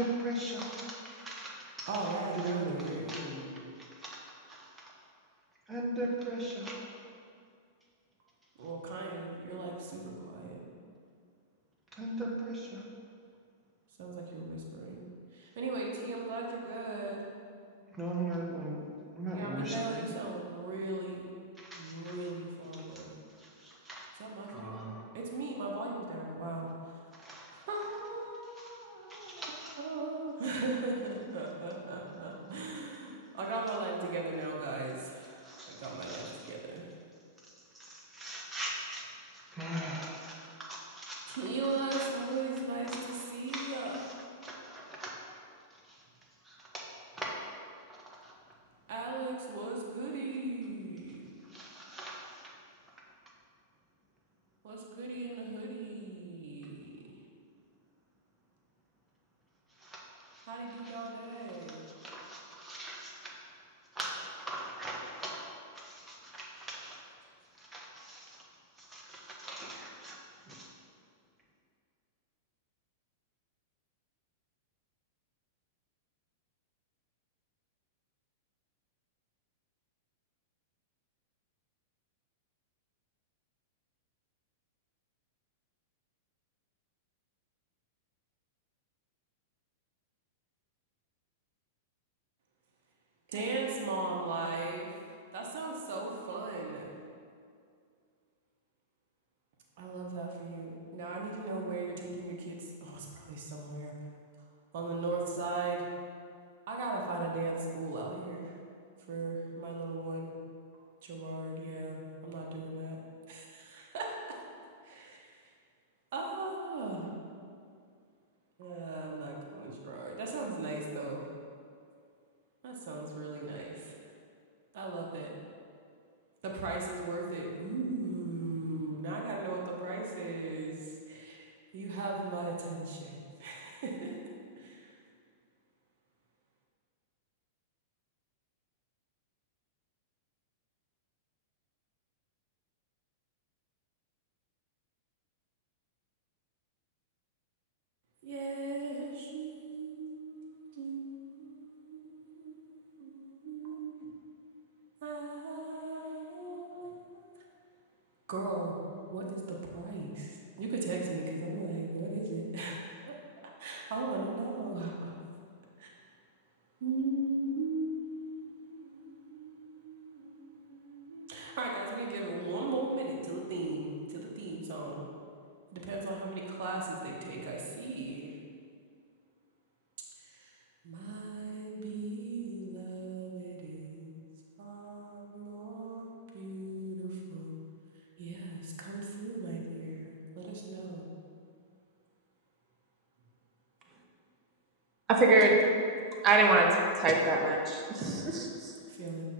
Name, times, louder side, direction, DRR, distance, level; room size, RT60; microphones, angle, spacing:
voice 1, 0.0-4.2 4.5-4.9 5.7-6.8 11.9-12.8 17.9-20.1 21.6-22.2 22.7-23.0 23.4-24.1 24.5-25.1 27.1-27.5 28.6-28.8 29.1-29.8 35.4-36.5 37.4-39.1 39.3-41.4 41.9-42.1 42.9-44.1 44.4-45.1 45.8-46.0 46.4-46.9 47.2-47.4 47.9-48.3 51.5-52.5 59.8-60.5 60.8-61.0 61.5-63.3 63.9-65.5 65.7-67.0 67.6-68.4 68.8-70.2 70.4-70.7, right 1 dB, 10° right, -3 dB, 1.4 m, -40 dB
voice 2, 1.9-3.3 8.6-10.6 14.0-15.0 15.3-17.3 19.3-21.3 21.7-23.2 24.2-24.7 25.1-26.7 27.5-36.9 41.3-44.0 48.9-51.2 54.6-56.9 60.5-61.8 93.3-94.9 95.3-96.9 99.8-103.9 104.7-105.9 106.7-108.5 109.1-110.3 111.0-113.0 113.3-114.2 114.8-115.4 116.1-117.1 118.6-121.3 122.6-124.1 124.7-125.3 126.4-134.3 134.6-135.0 148.2-154.1 155.0-157.3 158.3-158.8 159.1-163.2 163.6-165.1 165.8-166.0 166.8-175.0 175.7-178.4 180.2-180.6 180.8-184.3 184.6-187.6 188.2-191.1 198.9-199.3, right 3 dB, 60° right, -2 dB, 1.0 m, -38 dB
voice 3, 195.1-195.6 196.2-196.7 196.9-198.7, right 2 dB, 30° right, 0 dB, 1.0 m, -24 dB
6.2 x 3.4 x 5.5 m, 2.2 s
hypercardioid pair, 105°, 0 cm